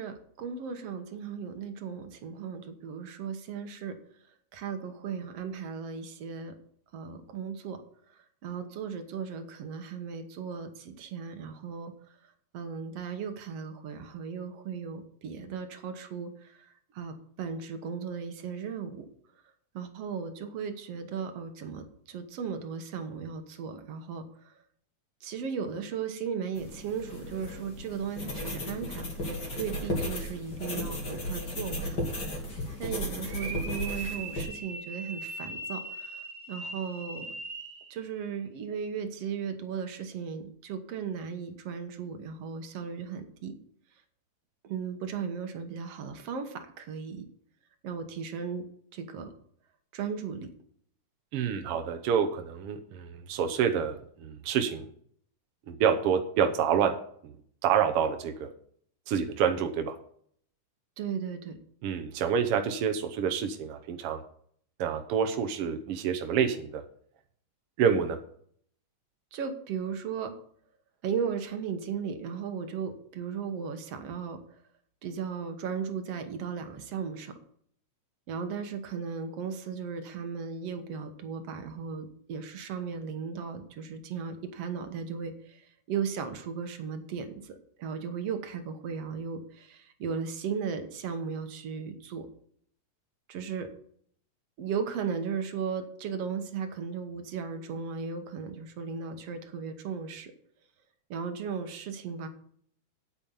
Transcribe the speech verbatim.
是工作上经常有那种情况，就比如说先是开了个会啊，安排了一些呃工作，然后做着做着可能还没做几天，然后嗯，大家又开了个会，然后又会有别的超出啊、本职工作的一些任务，然后我就会觉得，哦，怎么就这么多项目要做？然后其实有的时候心里面也清楚，就是说这个东西只是安排，未必就是一定要把它做完。但有的时候就会因为这种事情觉得很烦躁，然后就是因为越积越多的事情，就更难以专注，然后效率就很低。嗯，不知道有没有什么比较好的方法可以让我提升这个专注力？嗯，好的，就可能嗯琐碎的嗯事情嗯比较多，比较杂乱，嗯打扰到了这个自己的专注，对吧？对对对。嗯，想问一下这些琐碎的事情啊，平常啊多数是一些什么类型的任务呢？就比如说，呃因为我是产品经理，然后我就比如说我想要比较专注在一到两个项目上，然后但是可能公司就是他们业务比较多吧，然后也是上面领导就是经常一拍脑袋就会又想出个什么点子，然后就会又开个会，然后又有了新的项目要去做。就是有可能就是说这个东西它可能就无疾而终了，也有可能就是说领导确实特别重视，然后这种事情吧，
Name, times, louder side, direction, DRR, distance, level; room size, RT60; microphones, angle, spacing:
voice 1, 0.0-4.0 4.5-6.5 6.9-7.8 8.1-11.9 12.5-19.1 19.7-24.5 25.2-32.0 32.8-37.3 37.9-43.5 44.6-47.3 47.8-49.3 49.9-50.5 61.0-61.6 69.3-70.3 71.0-74.4 75.0-77.3 78.3-92.3 93.3-93.7 94.6-100.3 101.1-102.3, right 6 dB, 60° right, 7 dB, 2.0 m, -36 dB
sound 1, 26.5-34.4, left 1 dB, 35° left, 2.7 m, -35 dB
sound 2, 33.2-38.0, right 2 dB, 40° right, 2.3 m, -40 dB
voice 2, 51.3-54.9 55.7-57.0 57.2-57.3 57.6-58.5 59.1-60.0 61.8-64.2 64.8-66.8 67.8-68.2, right 7 dB, 75° right, 5 dB, 1.3 m, -27 dB
9.0 x 8.8 x 5.6 m, 0.62 s
omnidirectional pair, 3.8 m